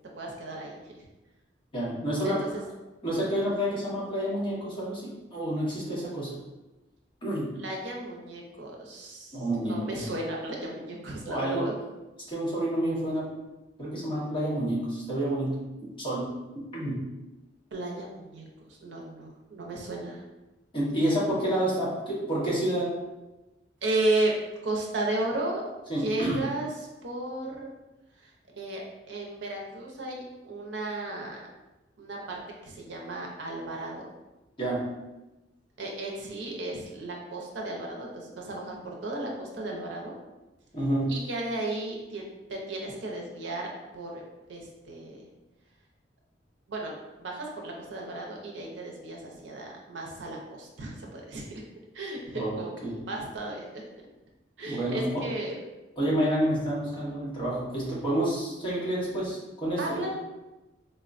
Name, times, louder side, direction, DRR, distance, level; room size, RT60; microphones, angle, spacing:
voice 1, 0.2-1.0 2.2-2.6 7.6-11.7 17.7-20.2 23.8-24.4 24.6-25.6 26.0-26.7 27.0-27.7 28.2-31.5 32.0-34.1 35.8-40.1 41.1-44.2 44.5-45.3 46.7-51.6 51.9-52.7 53.0-53.6 54.6-55.6 59.8-60.2, right 2 dB, 75° right, -1 dB, 0.6 m, -34 dB
voice 2, 1.7-2.4 3.0-6.3 7.2-7.5 9.3-10.1 11.3-11.7 12.3-13.3 13.8-15.6 16.0-16.3 16.7-17.1 20.7-23.0 25.9-26.5 34.6-34.9 40.7-41.1 52.3-52.6 52.8-53.0 54.6-55.3 56.0-60.0, right 1 dB, 30° left, -7 dB, 1.0 m, -29 dB
3.9 x 2.1 x 2.5 m, 1.1 s
head